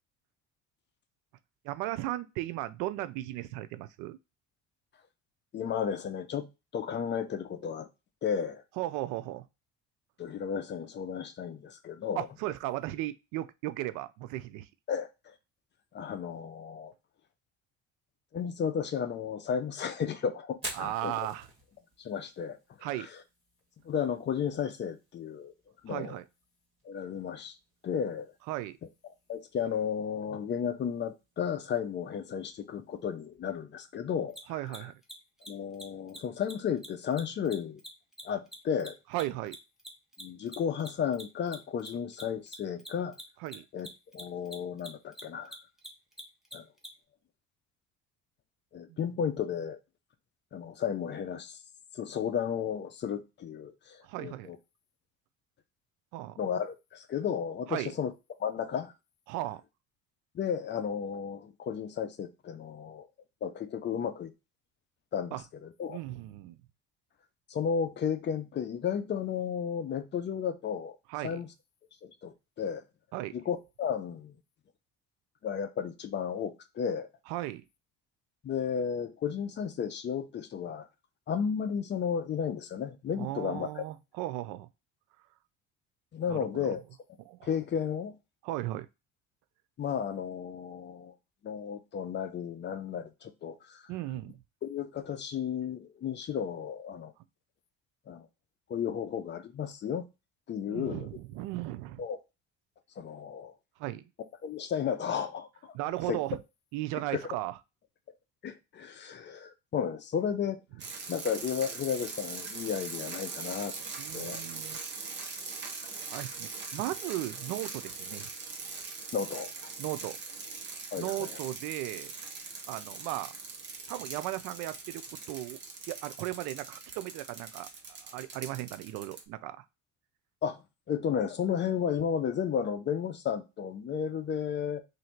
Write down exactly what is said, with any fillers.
山田さんって今どんなビジネスされてます？今ですね、ちょっと考えてることがあって、ほうほうほうほう。平林さんに相談したいんですけあ、ど、そうですか。私でよ、よければ、もうぜひぜひ。あの、先日私、あの、債務整理をあしまして、あ、はい。そこであの、個人再生っていうのをはいはい。選びまして、はい。毎月あの、減額になった債務を返済していくことになるんですけど、はいはいはい。あの、その債務整理ってさん種類あって、はいはい。自己破産か個人再生か、はい。えっと、なんだったっけな。あのえピンポイントであの債務を減らす相談をするっていう、はいはいはい。えっと、はのがあるんですけど、あ。は私はい。その真ん中はで、あの、個人再生っていうのを、まあ、結局うまくいったんであ。あ、すけれうん。うど、ん。その経験って意外とあのネット上だとはい。債務整理した人って自己はい。負担がやっぱり一番多くて、はい。で、個人再生しようって人があんまりそのいないんですよね。メあリットがあんまりない。あ、ほうほうほう。ななるほど。ので、その経験を、はいはい。まあ、あの、ノートなりなんなり、ちょっと、うんうん。こういう形にしろ、あの、あのこういう方法がありますよっていううん。うん。のを、その、はい。お金にしたいなと。なるほせっかど。いいじゃないですか。そうなんです。それで、なんか、平平口さん、いいアイディアないかなとう思って、ーん。あれですね。まず、ノートですよね。ノート。ノート。はいはい。ノートで、あの、まあ、多分山田さんがやってることを、いや、あれこれまでなんか書き留めてたかなんかありありませんかね、いろいろ。なんか、あ、えっとね、その辺は今まで全部あの弁護士さんとメールで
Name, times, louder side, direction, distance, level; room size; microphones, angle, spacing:
voice 1, 1.6-4.2 8.8-9.5 12.1-14.7 20.7-21.5 22.8-23.1 25.9-26.2 28.5-28.8 34.5-35.0 39.1-39.6 43.4-43.7 48.9-49.0 54.0-54.5 56.1-56.4 57.7-57.9 59.3-59.6 65.3-65.4 65.9-66.6 71.1-71.4 73.1-73.3 77.3-77.6 83.1-84.7 86.3-86.8 87.2-87.5 88.4-88.9 93.9-94.4 100.7-102.0 103.8-104.1 105.7-106.4 106.7-107.6 114.0-114.8 116.1-118.3 119.8-120.2 121.0-122.1 122.7-123.3 123.9-125.6 125.9-129.7, right 15 dB, 80° right, 0.5 m, -36 dB
voice 2, 5.5-6.5 6.7-7.9 8.2-8.6 10.2-12.3 14.9-15.1 15.9-16.9 18.3-21.2 22.0-23.1 23.8-25.5 25.8-26.1 26.8-27.5 27.8-28.3 29.3-34.4 35.5-37.8 38.2-38.9 40.2-43.2 43.7-43.9 44.1-45.6 46.5-46.7 48.7-49.8 50.5-51.6 51.9-54.6 56.4-58.1 58.4-58.9 60.3-63.1 63.4-64.3 65.1-66.0 67.5-71.0 71.2-71.5 72.0-72.8 73.3-74.4 75.4-77.1 78.4-80.9 81.3-83.9 86.1-86.8 87.4-88.1 89.8-91.1 91.4-93.8 94.6-97.1 98.1-98.3 98.7-100.1 100.5-101.1 102.0-102.2 103.0-103.5 104.4-105.7 106.1-106.2 107.1-107.2 108.4-110.6 111.1-113.7 114.1-114.5 119.1-119.7 120.9-121.4 130.4-130.6 130.9-134.8, left 7 dB, 35° left, 0.6 m, -33 dB
Fire, 20.5-34.4, right 2 dB, 20° right, 2.0 m, -51 dB
Mechanisms, 34.3-34.4 34.7-34.8 35.0-35.1 35.4-35.5 35.7-35.8 36.1-36.2 36.4-36.5 36.8-39.5 39.8-46.9, equal, ahead, 0.9 m, -44 dB
sound 1, 110.8-129.2, right 4 dB, 35° right, 1.0 m, -41 dB
3.2 x 2.7 x 4.4 m
cardioid pair, 105°, 30 cm